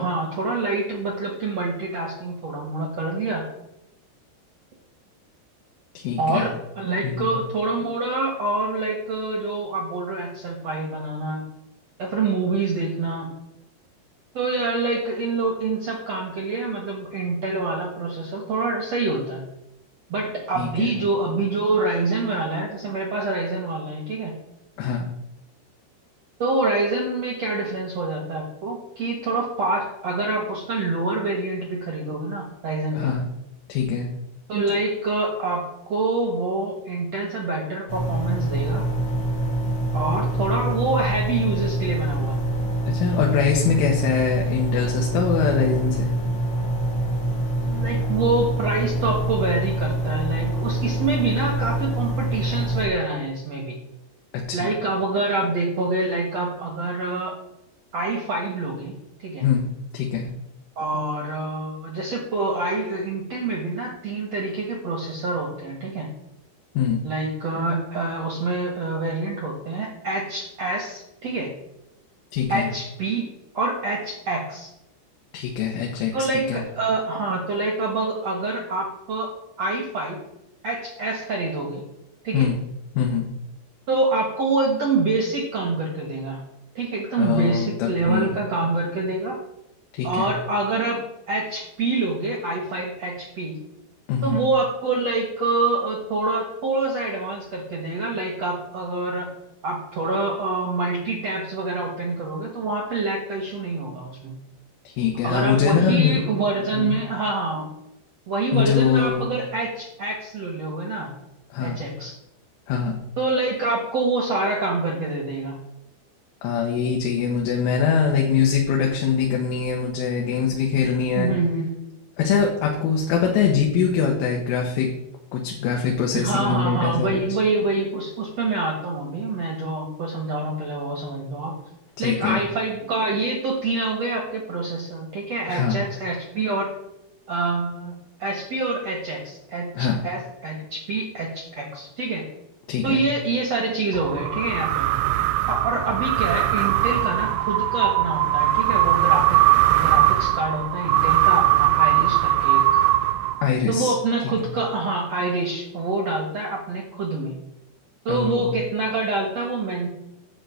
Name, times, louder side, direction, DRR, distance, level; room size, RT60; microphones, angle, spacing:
voice 1, 0.0-3.4 6.2-11.4 12.0-13.3 14.3-19.4 20.1-24.3 26.4-33.1 34.5-38.9 39.9-42.4 47.6-53.8 54.5-57.3 57.9-59.0 59.2-59.4 60.8-66.1 67.0-71.5 72.5-73.3 73.5-74.7 76.1-79.3 79.6-80.2 80.6-81.8 82.2-82.5 83.9-86.4 86.7-89.4 90.0-93.6 94.2-99.3 99.6-104.3 105.2-107.7 108.3-111.1 111.6-112.1 113.2-115.6 121.1-121.8 126.1-131.5 132.0-136.7 137.3-137.9 138.2-142.2 142.8-144.9 145.5-149.4 149.7-152.7 153.7-157.4 158.0-159.9, right 3 dB, 70° right, 0 dB, 1.6 m, -26 dB
voice 2, 6.0-6.5 7.0-7.4 20.6-20.9 24.8-25.1 32.9-33.3 33.7-34.1 42.9-46.1 54.5-54.7 59.4-60.3 66.8-67.1 72.3-72.7 75.3-76.1 76.5-76.6 82.3-82.6 83.0-83.3 87.2-88.3 89.9-90.3 94.1-94.4 104.9-106.2 106.7-107.0 108.5-109.3 111.5-111.8 112.7-113.0 116.4-121.3 122.2-124.9 125.3-127.2 132.0-132.4 135.5-135.8 139.8-140.0 142.7-143.1 153.4-153.9 154.5-154.6 158.1-158.5, left 7 dB, 85° left, 0 dB, 3.8 m, -23 dB
sound 1, 37.9-52.9, right 1 dB, 55° left, 2.5 m, -25 dB
sound 2, 143.9-153.7, right 16 dB, 90° right, 3.0 m, -20 dB
11.0 x 5.1 x 7.8 m, 0.86 s
omnidirectional pair, 5.5 m